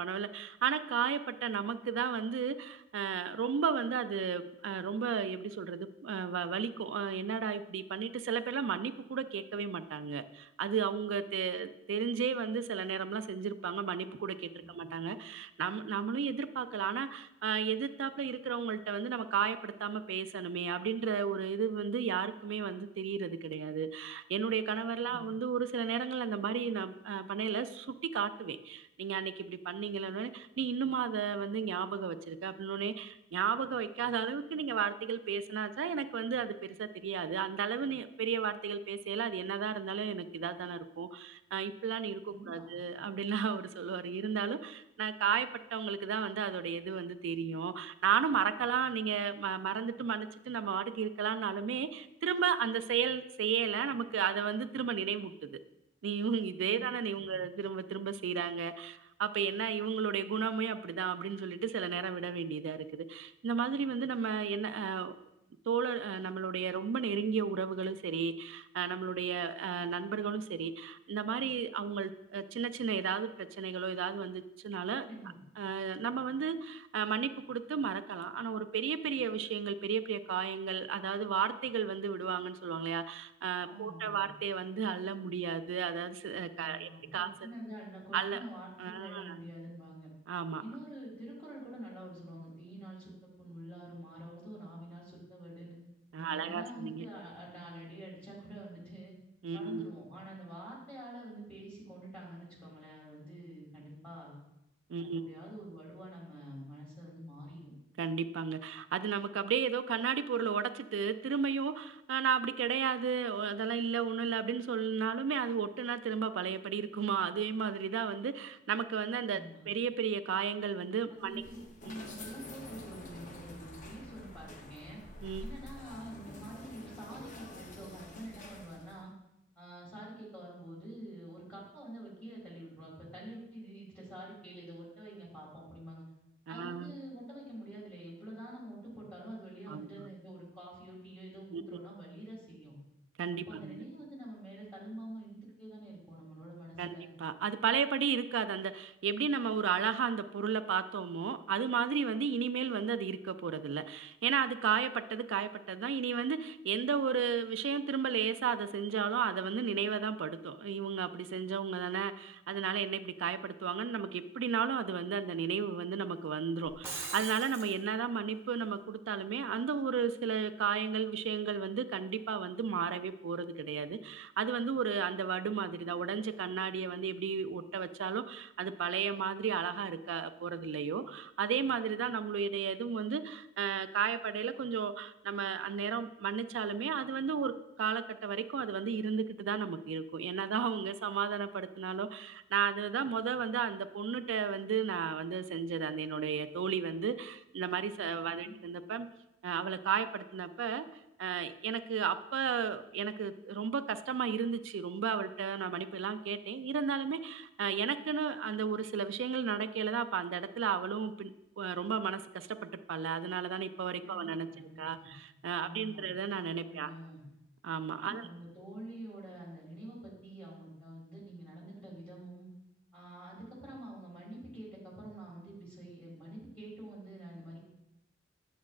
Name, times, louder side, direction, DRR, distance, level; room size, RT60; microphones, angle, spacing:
voice 1, 0.0-55.6 56.0-65.2 65.7-75.1 75.6-87.3 88.1-88.4 88.8-89.4 90.3-90.6 96.1-97.0 99.4-99.9 104.9-105.2 108.0-121.4 121.8-122.1 125.2-125.5 136.5-136.9 139.7-140.1 141.5-141.6 143.2-143.8 146.8-199.1 199.4-200.9 201.2-214.5 214.8-216.9 217.6-218.3, right 7 dB, 75° right, 12 dB, 0.4 m, -34 dB
voice 2, 42.3-42.7 56.7-56.8 57.2-57.4 75.1-75.4 83.6-84.2 86.6-90.1 90.6-95.8 96.2-99.2 99.5-104.4 105.0-107.7 119.3-119.6 121.1-125.0 125.4-129.1 129.6-136.1 136.5-142.8 143.5-147.1 198.2-198.5 214.0-215.1 215.6-216.1 216.6-217.3 218.0-222.5 222.9-227.6, right 1 dB, 5° left, -6 dB, 2.0 m, -47 dB
sound 1, 121.2-129.0, left 2 dB, 40° left, 0.7 m, -48 dB
Shatter, 166.6-167.7, right 3 dB, 15° right, 1.2 m, -41 dB
8.2 x 7.3 x 2.4 m, 0.86 s
head